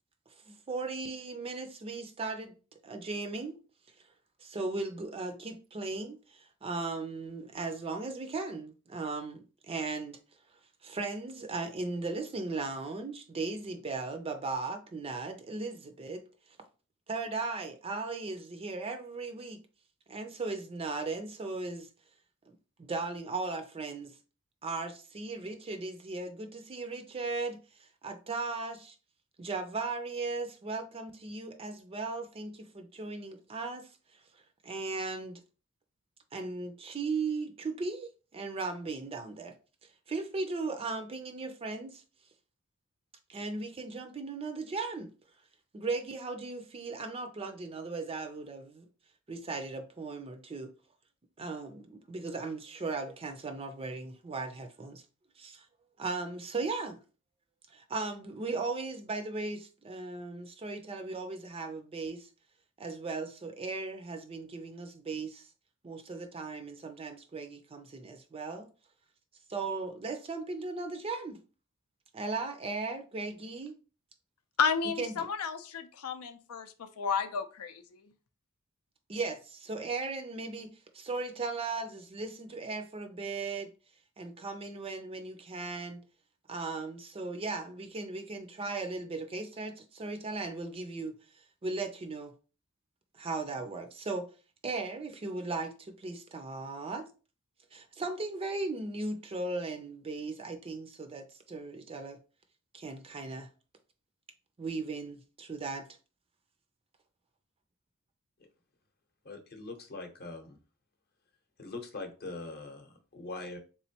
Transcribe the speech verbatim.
forty minutes we started uh, jamming, so we'll go- uh, keep playing um, as long as we can. Um, and friends uh, in the listening lounge: Daisy Bell, Babak, Nud, Elizabeth, Third Eye. Ali is here every week, and so is Nud, and so is Darling, all our friends. R C, Richard is here. Good to see you, Richard. Atash, Javarius, welcome to you as well. Thank you for joining us. And and Chi Chupi and Rambin down there. Feel free to um, ping in your friends and we can jump into another jam. Greggy, how do you feel? I'm not plugged in, otherwise I would have recited a poem or two. Um, because I'm sure I would cancel. I'm not wearing wired headphones. Um, so yeah. Um, we always, by the way, s- um, Storyteller, we always have a bass as well. So Air has been giving us bass most of the time, and sometimes Greggy comes in as well. So let's jump into another jam. Ella, Air, Greggy, I we mean, can. someone else should come in first before I go crazy. Yes, so Air and maybe Storyteller, just listen to Air for a bit and come in when when you can. Um, so yeah, we can we can try a little bit, okay, Star- Storyteller, and we'll give you, we'll let you know how that works. So Air, if you would like to please start. Something very neutral and base, I think, so that Storyteller can kind of weave in through that. But it looks like um, it looks like the wire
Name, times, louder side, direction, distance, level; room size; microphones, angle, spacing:
voice 1, 0.5-2.5 2.8-3.6 4.4-10.2 10.8-16.2 17.1-19.6 20.1-21.9 22.5-24.2 24.6-29.0 29.4-33.9 34.6-35.4 36.3-39.5 40.1-42.0 43.3-45.1 45.7-48.9 49.3-50.7 51.4-55.0 55.4-55.7 56.0-57.0 57.7-62.3 62.8-65.5 65.8-68.7 69.5-71.4 72.1-73.7 75.0-75.3 79.1-83.7 84.2-86.0 86.5-91.1 91.6-92.3 93.1-94.3 94.6-97.1 97.7-102.2 102.7-103.5 104.6-105.9, right 3 dB, 25° right, 0.4 m, -37 dB
voice 2, 74.6-78.1, left 6 dB, 80° left, 0.5 m, -32 dB
voice 3, 109.2-110.6 111.6-113.6, left 2 dB, 45° left, 0.8 m, -42 dB
3.6 x 3.0 x 2.8 m
head